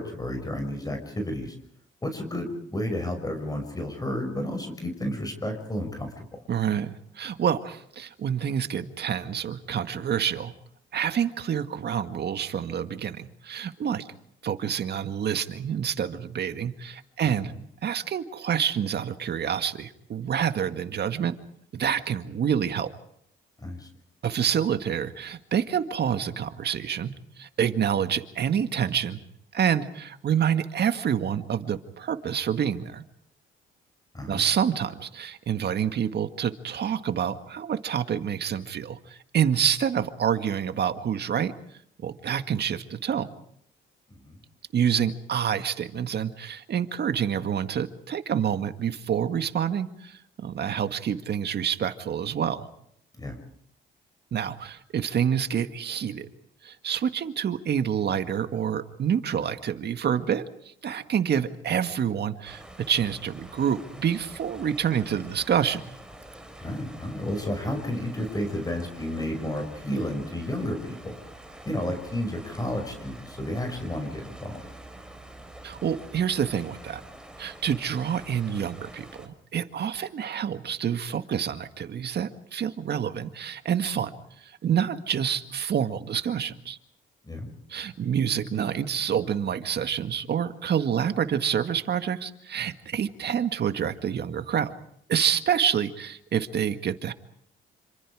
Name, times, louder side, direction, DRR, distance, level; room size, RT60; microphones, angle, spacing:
voice 1, 0.0-1.6 2.0-6.3 17.2-17.3 23.6-23.9 34.1-34.4 44.2-44.4 53.1-53.4 66.6-71.2 71.6-74.6 87.2-87.5, left 1 dB, 20° left, 5 dB, 6.0 m, -31 dB
voice 2, 6.5-10.5 10.9-14.1 14.4-17.5 17.8-21.4 21.7-22.9 24.2-29.2 29.5-33.0 34.3-41.5 42.0-43.3 44.7-52.7 54.3-56.3 56.6-60.5 60.8-65.9 75.6-77.0 77.4-84.1 84.6-86.8 87.7-94.7 95.1-97.1, right 8 dB, 55° right, 9 dB, 1.9 m, -27 dB
sound 1, 62.4-79.3, right 1 dB, 5° right, 5.2 m, -46 dB
28.0 x 26.0 x 4.9 m, 0.71 s
cardioid pair, 90°, 20 cm